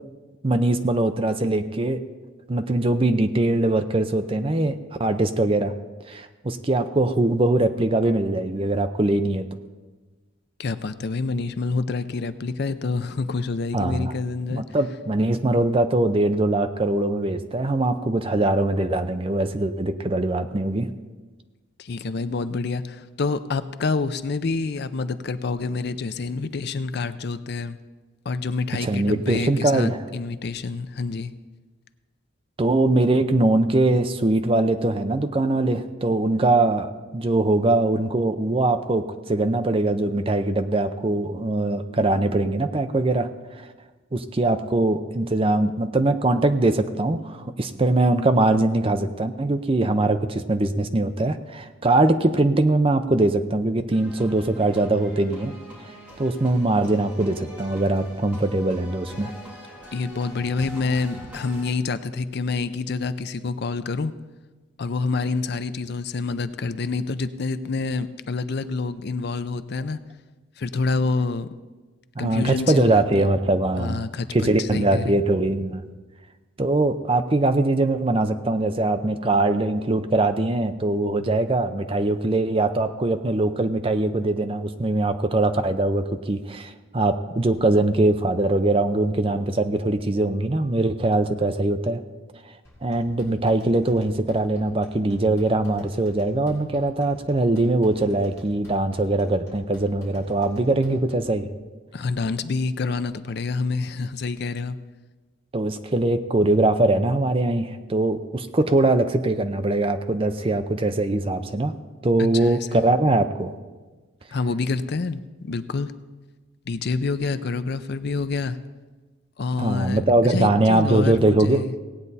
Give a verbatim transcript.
मनीष मल्होत्रा से लेके, मतलब जो भी डिटेल्ड वर्कर्स होते हैं ना, ये आर्टिस्ट वगैरह, उसकी आपको हूबहू रेप्लिका भी मिल जाएगी अगर आपको लेनी है तो। क्या बात है भाई, मनीष मल्होत्रा की रेप्लिका है तो खुश हो जाएगी मेरी हाँ, कज़न जो है। मतलब मनीष मल्होत्रा तो डेढ़ दो लाख करोड़ों में बेचता है, हम आपको कुछ हजारों में दिला देंगे, वो ऐसी कोई दिक्कत वाली बात नहीं होगी। ठीक है भाई, बहुत बढ़िया। तो आपका उसमें भी आप मदद कर पाओगे मेरे, जैसे इनविटेशन कार्ड जो होते हैं और जो मिठाई अच्छा, के डब्बे इनविटेशन के कार्ड। साथ इनविटेशन, हाँ जी। तो मेरे एक नॉन के स्वीट वाले तो है ना, दुकान वाले, तो उनका जो होगा उनको वो आपको खुद से करना पड़ेगा, जो मिठाई के डब्बे आपको अ, कराने पड़ेंगे ना पैक वगैरह, उसकी आपको इंतजाम, मतलब मैं कांटेक्ट दे सकता हूँ इस पे, मैं उनका मार्जिन नहीं खा सकता ना, क्योंकि हमारा कुछ इसमें बिजनेस नहीं होता है। कार्ड की प्रिंटिंग में मैं आपको दे सकता हूँ, क्योंकि तीन सौ दो सौ कार्ड ज़्यादा होते नहीं हैं, तो उसमें मैं मार्जिन आपको दे सकता हूँ अगर आप कंफर्टेबल हैं तो उसमें। ये बहुत बढ़िया भाई, मैं हम यही चाहते थे कि मैं एक ही जगह किसी को कॉल करूं और वो हमारी इन सारी चीज़ों से मदद कर दे। नहीं तो जितने जितने अलग अलग लोग इन्वॉल्व होते हैं ना, फिर थोड़ा वो हाँ, कन्फ्यूजन सी खचपच हो हो जाती जाती है, है। मतलब हाँ, हाँ, खिचड़ी खचपच, बन सही कह जाती रहे है हैं। थोड़ी। तो आपकी काफ़ी चीज़ें मैं बना सकता हूँ, जैसे आपने कार्ड इंक्लूड करा दिए हैं तो वो हो जाएगा। मिठाइयों के लिए या तो आप कोई अपने लोकल मिठाइयों को दे देना, उसमें भी आपको थोड़ा फ़ायदा होगा, क्योंकि आप जो कज़न के फादर वगैरह होंगे उनके जान पहचान की थोड़ी चीज़ें होंगी ना, मेरे ख्याल से तो ऐसा ही होता है। एंड मिठाई के लिए तो वहीं से करा लेना, बाकी डीजे वगैरह हमारे से हो जाएगा। और मैं कह रहा था आजकल हल्दी में वो चल रहा है कि डांस वगैरह करते हैं कज़न वगैरह, तो आप भी करेंगे कुछ ऐसा ही? हाँ, डांस भी करवाना तो पड़ेगा हमें। सही कह रहे हो आप। तो इसके लिए एक कोरियोग्राफर है ना हमारे यहाँ ही, तो उसको थोड़ा अलग से पे करना पड़ेगा आपको, दस या कुछ ऐसे ही हिसाब से ना, तो अच्छा, वो ऐसा है। कराना है आपको। हाँ, वो भी करते हैं बिल्कुल। डीजे भी हो गया, कोरियोग्राफर भी हो गया। हाँ, और मतलब अगर अच्छा, एक गाने आप चीज़ जो जो और मुझे, देखोगे।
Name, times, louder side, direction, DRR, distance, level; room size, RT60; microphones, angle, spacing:
voice 1, 0.4-2.0 2.5-5.7 6.1-9.4 13.7-14.1 14.5-20.9 28.8-30.0 32.6-43.7 44.1-55.5 56.2-59.3 72.2-74.0 74.3-75.8 76.6-92.0 92.8-101.5 105.5-111.8 112.0-113.5 119.6-121.6, right 2 dB, 25° right, 9 dB, 0.5 m, -22 dB
voice 2, 10.6-14.6 21.8-27.8 28.3-31.3 59.9-64.1 64.8-70.0 70.6-71.5 72.2-73.0 73.8-74.3 74.6-75.2 101.9-104.8 112.2-112.6 114.3-115.9 116.7-118.6 119.4-121.7, left 4 dB, 50° left, 12 dB, 0.5 m, -27 dB
sound 1, 53.9-61.7, equal, 5° right, 2.9 m, -43 dB
sound 2, 92.6-101.4, equal, 15° left, 3.9 m, -49 dB
17.5 x 8.8 x 4.1 m, 1.3 s
head